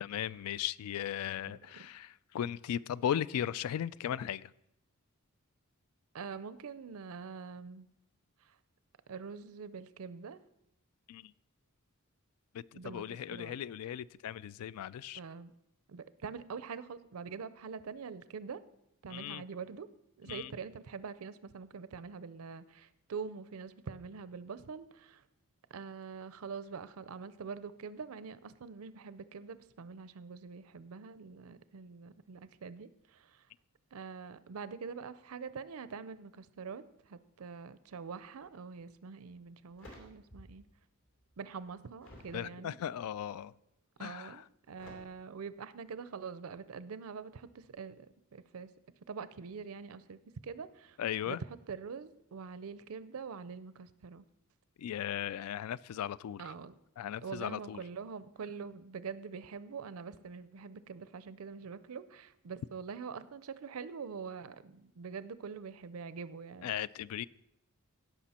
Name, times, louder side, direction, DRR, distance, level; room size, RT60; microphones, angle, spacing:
voice 1, 0.0-4.5 11.1-11.3 12.5-15.2 19.1-19.4 20.3-20.5 42.3-43.5 44.0-44.4 51.0-51.4 54.8-56.4 57.0-57.8 66.6-67.3, left 10 dB, 85° left, 19 dB, 0.3 m, -37 dB
voice 2, 1.5-1.9 6.1-7.9 9.1-10.4 12.7-13.6 15.1-15.5 15.9-18.6 19.0-19.9 20.2-25.2 25.7-33.4 33.9-40.6 41.4-42.8 44.0-48.7 49.1-51.0 51.2-54.2 56.4-56.7 57.2-66.8, right 5 dB, 75° right, 15 dB, 0.5 m, -44 dB
sound 1, 39.4-40.7 41.0-42.4 43.0-43.5 44.7-44.9, left 1 dB, 65° left, 2.8 m, -55 dB
16.5 x 5.9 x 4.2 m, 0.82 s
head